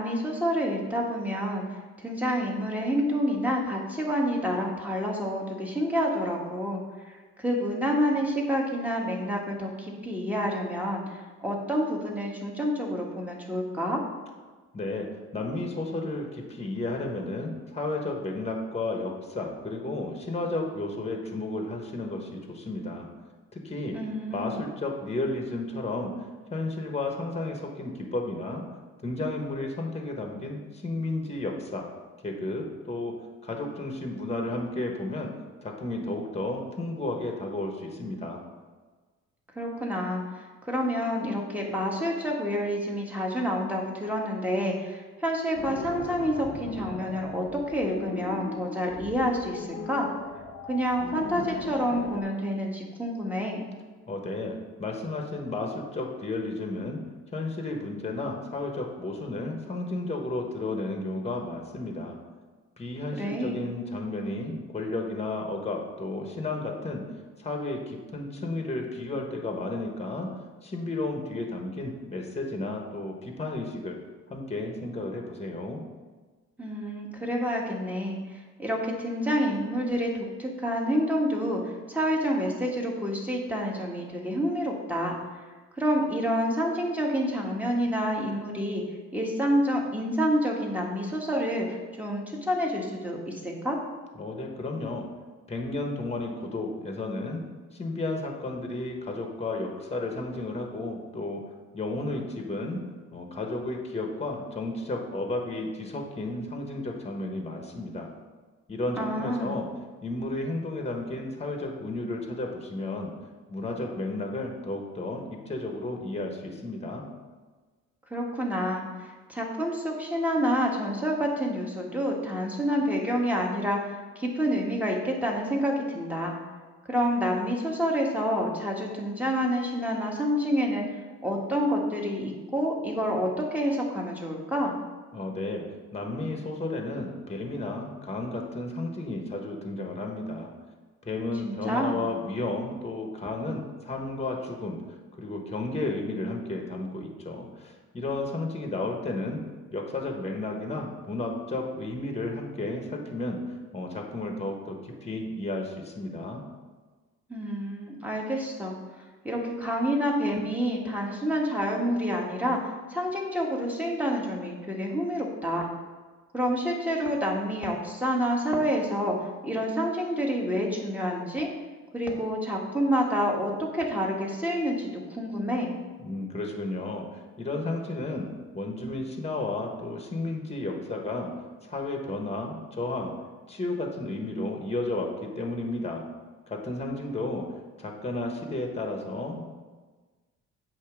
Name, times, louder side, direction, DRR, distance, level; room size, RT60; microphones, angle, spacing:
voice 1, 0.0-1.6 2.0-6.8 7.4-14.0 23.9-24.6 39.5-40.2 40.7-50.1 50.7-53.7 63.1-63.6 76.6-78.2 78.6-85.2 85.8-88.8 89.1-93.8 109.0-109.6 118.1-126.4 126.9-130.8 131.2-134.8 141.4-142.1 157.3-158.8 159.2-165.7 166.3-169.2 169.4-171.5 171.9-175.7, equal, 5° right, -1 dB, 1.4 m, -28 dB
voice 2, 14.7-15.1 15.3-23.1 23.5-24.0 24.3-28.6 29.0-31.9 32.2-33.1 33.4-35.3 35.6-38.4 54.1-57.0 57.3-62.2 62.8-67.0 67.4-70.3 70.6-74.0 74.3-75.8 94.2-95.1 95.5-97.4 97.7-101.4 101.7-102.8 103.1-108.1 108.7-109.7 110.0-113.1 113.5-117.0 135.1-135.6 135.9-140.5 141.0-144.8 145.2-149.4 149.7-153.4 153.7-156.4 176.0-178.3 178.5-181.3 181.6-183.1 183.5-186.0 186.5-187.4 187.8-189.5, left 2 dB, 20° left, 2 dB, 1.2 m, -33 dB
sound 1, 45.5-52.2, left 3 dB, 45° left, 1.0 m, -38 dB
8.5 x 2.9 x 6.0 m, 1.3 s
cardioid pair, 90°, 30 cm